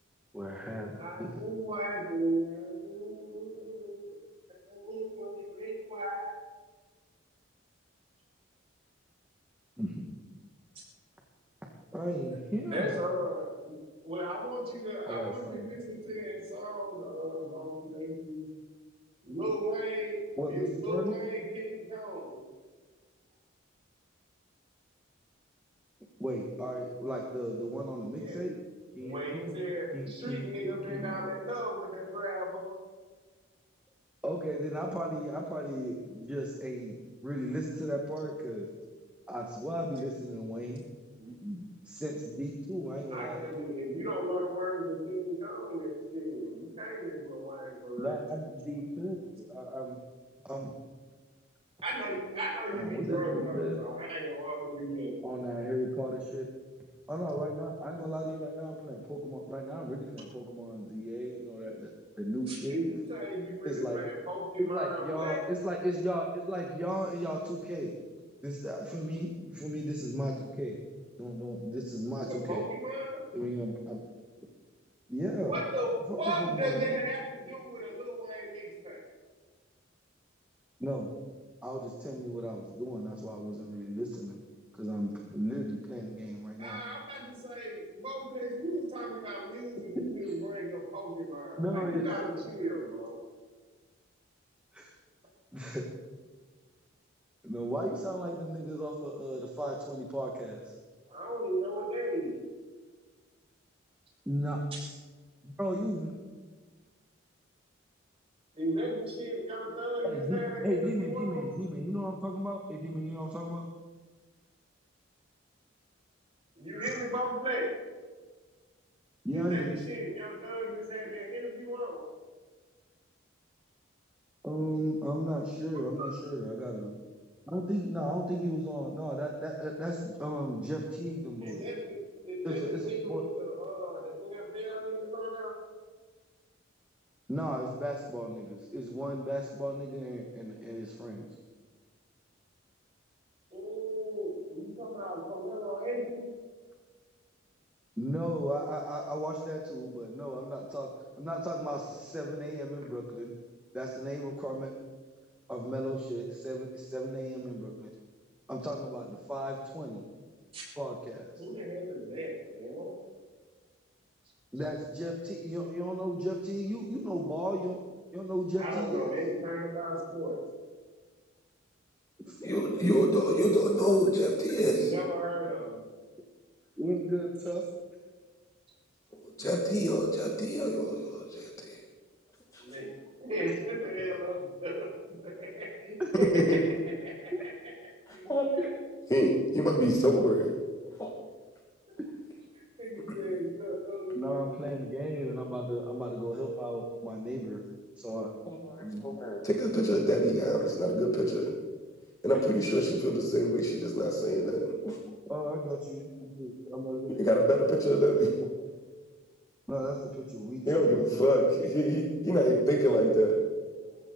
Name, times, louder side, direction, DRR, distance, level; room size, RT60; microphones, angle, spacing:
voice 1, 0.3-1.4 9.8-9.9 11.9-12.9 15.0-15.7 20.4-21.1 26.2-28.5 28.9-29.6 29.9-31.1 34.2-38.7 39.3-40.8 41.4-43.6 48.0-50.0 50.4-50.7 52.7-53.8 55.2-56.5 57.1-61.9 62.2-62.8 63.6-64.0 64.6-67.9 68.4-70.8 71.2-72.6 73.3-74.0 75.1-75.6 76.1-77.0 80.8-81.1 81.6-84.4 84.8-86.8 91.6-92.0 92.4-92.5 94.7-94.9 95.5-95.8 97.4-100.7 104.2-104.9 105.4-106.1 110.0-113.6 119.2-119.8 124.4-127.0 127.5-131.6 132.4-133.2 137.3-141.2 148.0-150.9 151.2-153.3 153.7-154.7 155.5-157.9 158.5-160.0 160.8-161.3 164.5-167.8 168.1-169.1 172.2-172.4 176.8-177.6 183.4-183.5 186.0-186.1 186.5-186.6 188.6-188.7 194.1-197.6 198.0-198.3 198.8-199.1 205.3-207.3 209.7-211.3, equal, 5° right, -1 dB, 1.8 m, -35 dB
voice 2, 0.9-4.0 4.7-6.4 12.7-18.4 19.2-20.1 20.5-22.4 28.0-28.4 29.0-32.8 41.1-41.3 43.1-48.2 51.8-55.3 62.5-65.4 72.2-73.2 75.5-75.9 76.2-79.0 86.6-93.1 101.1-102.5 108.5-111.4 116.5-117.7 119.3-122.1 126.0-126.1 131.4-132.0 132.2-135.5 143.5-146.3 160.5-160.6 161.4-162.9 168.6-170.4 174.7-175.8 182.6-182.8 183.2-184.9 185.2-187.7 188.1-188.7 191.9-192.0 192.5-194.4, right 1 dB, 30° right, -3 dB, 6.5 m, -36 dB
voice 3, 172.4-174.9 179.2-181.8 186.3-186.6 188.3-188.5 189.1-190.5 191.0-191.1 198.5-201.5 202.2-205.0 207.1-208.3 210.7-213.4, equal, 15° left, -1 dB, 2.1 m, -26 dB
21.0 x 15.0 x 4.1 m, 1.4 s
head